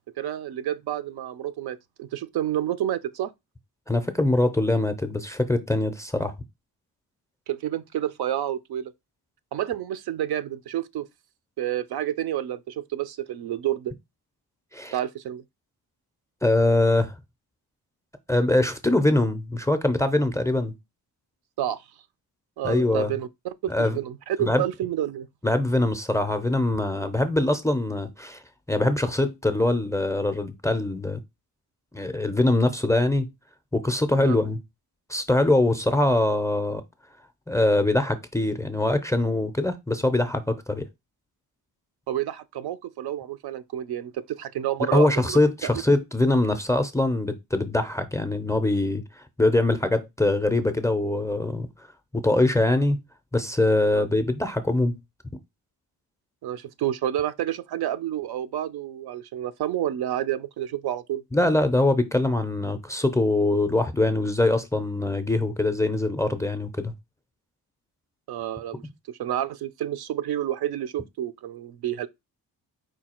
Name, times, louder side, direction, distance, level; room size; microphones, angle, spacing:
voice 1, 0.2-3.3 7.5-8.9 9.5-11.1 11.6-13.9 14.9-15.4 21.6-21.8 22.6-25.3 34.2-34.4 42.1-45.8 54.0-54.1 56.4-61.2 68.3-72.1, right 11 dB, 70° right, 0.5 m, -29 dB
voice 2, 3.9-6.3 14.7-14.9 16.4-17.1 18.3-20.7 22.6-23.1 23.7-24.0 24.4-24.6 25.4-28.4 28.7-31.2 31.9-33.3 33.7-34.6 35.1-36.8 37.5-40.8 44.9-51.7 52.1-53.0 53.3-55.0 61.3-66.9, left 2 dB, 10° left, 0.4 m, -23 dB
4.7 x 2.3 x 4.2 m
cardioid pair, 110°, 40 cm